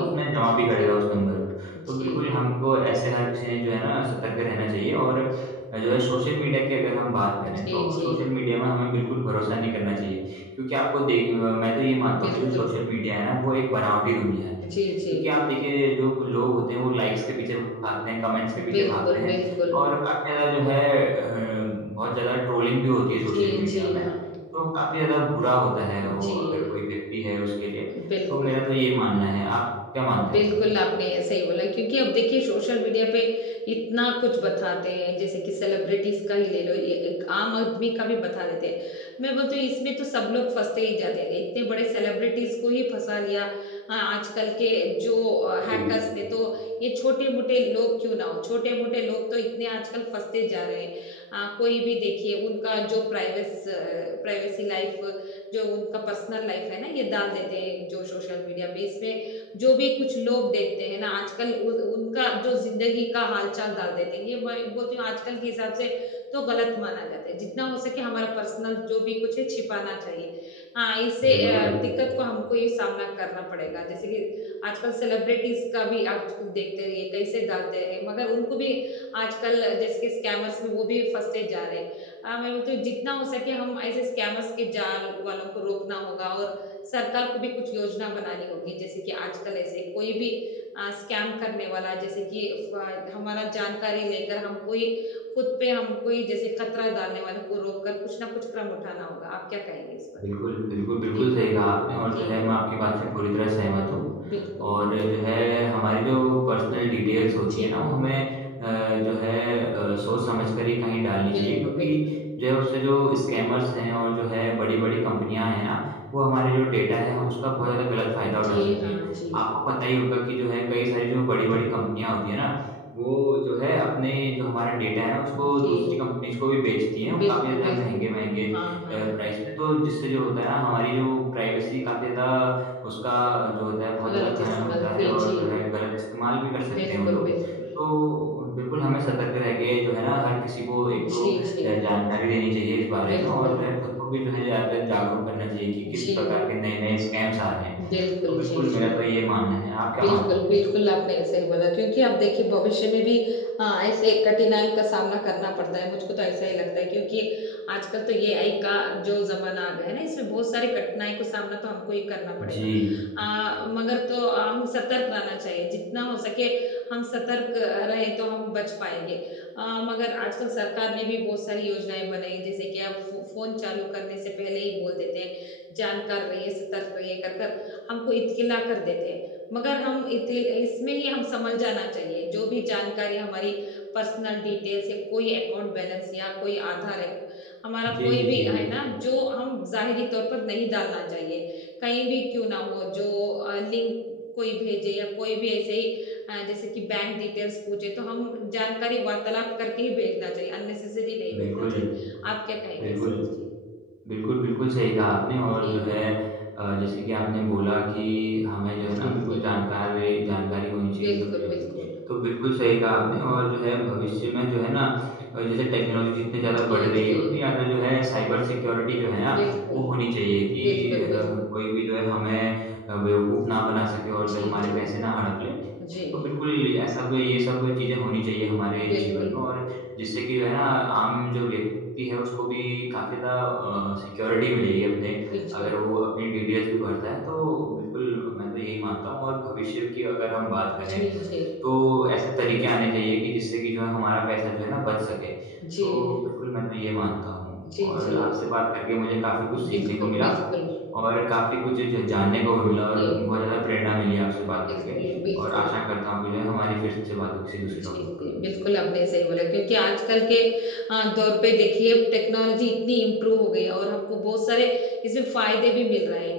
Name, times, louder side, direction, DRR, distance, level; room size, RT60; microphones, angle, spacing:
voice 1, 0.0-14.5 15.2-19.3 19.7-24.1 24.5-29.7 29.9-30.4 45.7-45.9 71.2-71.7 100.2-112.0 112.4-119.0 119.3-137.2 137.8-141.3 141.6-143.7 144.0-147.9 148.3-150.2 162.4-162.9 187.9-188.5 201.3-201.9 202.8-203.2 204.1-211.5 212.1-225.5 226.1-231.6 232.0-241.2 241.6-246.1 246.4-250.3 250.9-255.0 255.4-257.9, right 1 dB, 30° right, -3 dB, 0.6 m, -25 dB
voice 2, 7.4-8.2 12.0-12.7 14.6-15.2 18.5-19.8 23.3-24.2 26.0-26.7 27.9-28.5 30.2-86.5 86.9-100.0 101.1-101.5 102.1-102.4 104.0-104.7 107.3-107.7 108.0-108.1 111.2-112.2 118.2-119.4 125.6-125.9 127.0-128.0 128.5-129.1 134.0-135.5 136.7-137.7 140.9-141.7 143.0-143.6 145.8-146.3 147.8-149.0 149.9-179.2 179.5-193.9 194.4-201.8 202.2-203.2 205.6-206.0 208.7-209.4 210.9-211.9 216.4-217.3 219.2-219.8 220.5-221.2 224.4-224.9 225.8-226.2 228.7-229.3 235.3-235.7 241.0-241.5 245.6-246.1 247.7-248.3 249.5-250.7 252.9-253.2 254.7-255.7 257.8-266.3, left 2 dB, 65° left, 1 dB, 0.4 m, -26 dB
4.0 x 3.2 x 3.6 m, 1.5 s
head